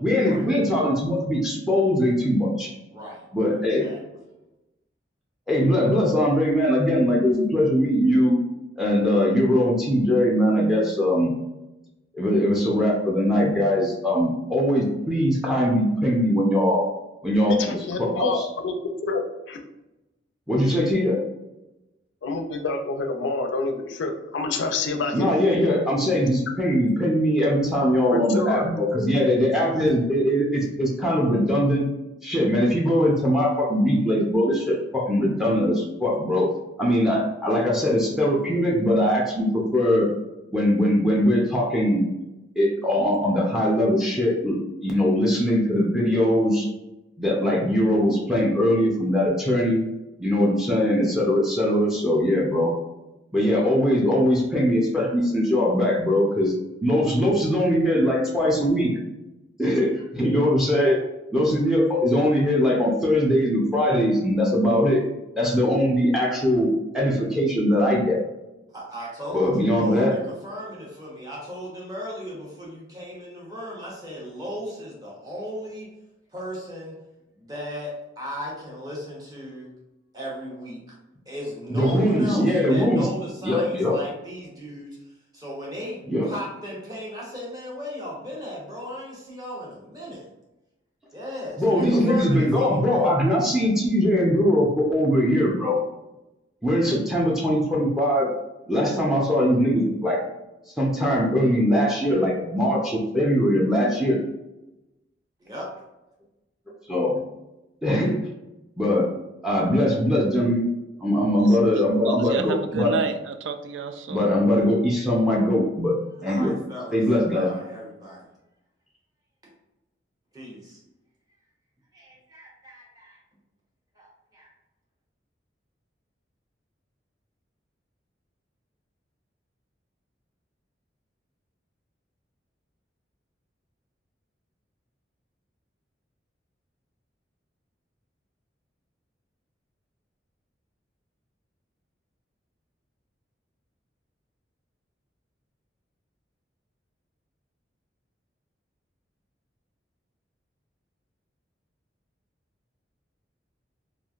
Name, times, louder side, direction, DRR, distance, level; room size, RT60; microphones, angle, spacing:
voice 1, 0.0-2.7 3.3-3.9 5.5-8.4 8.8-11.3 12.1-16.9 17.2-18.5 20.5-21.2 25.1-31.8 32.2-36.5 36.8-40.1 40.5-42.0 42.6-46.7 47.2-49.8 50.2-52.7 53.3-56.5 56.8-58.9 59.6-61.0 61.3-65.0 65.4-68.2 69.3-70.2 81.7-83.0 83.4-84.0 86.1-86.3 91.6-95.8 96.6-98.3 98.7-100.2 100.8-104.2 106.7-107.2 107.8-108.2 108.8-109.0 109.4-110.7 111.0-112.9 114.1-115.9 116.2-116.5 116.9-117.5, equal, ahead, -4 dB, 0.4 m, -21 dB
voice 2, 2.9-3.2 3.5-4.2 68.7-75.9 76.3-76.9 77.3-79.7 80.1-80.9 81.3-84.9 85.3-90.3 91.1-93.1 105.4-105.7 116.2-117.0 117.3-118.3 120.3-120.8 121.9-123.2 124.0-124.5, equal, 20° right, -4 dB, 0.9 m, -36 dB
voice 3, 17.5-19.6 22.2-25.3 28.1-28.7, left 3 dB, 75° left, 5 dB, 0.4 m, -28 dB
voice 4, 111.4-114.4, right 5 dB, 80° right, 8 dB, 0.3 m, -31 dB
3.1 x 2.4 x 2.3 m, 0.97 s
head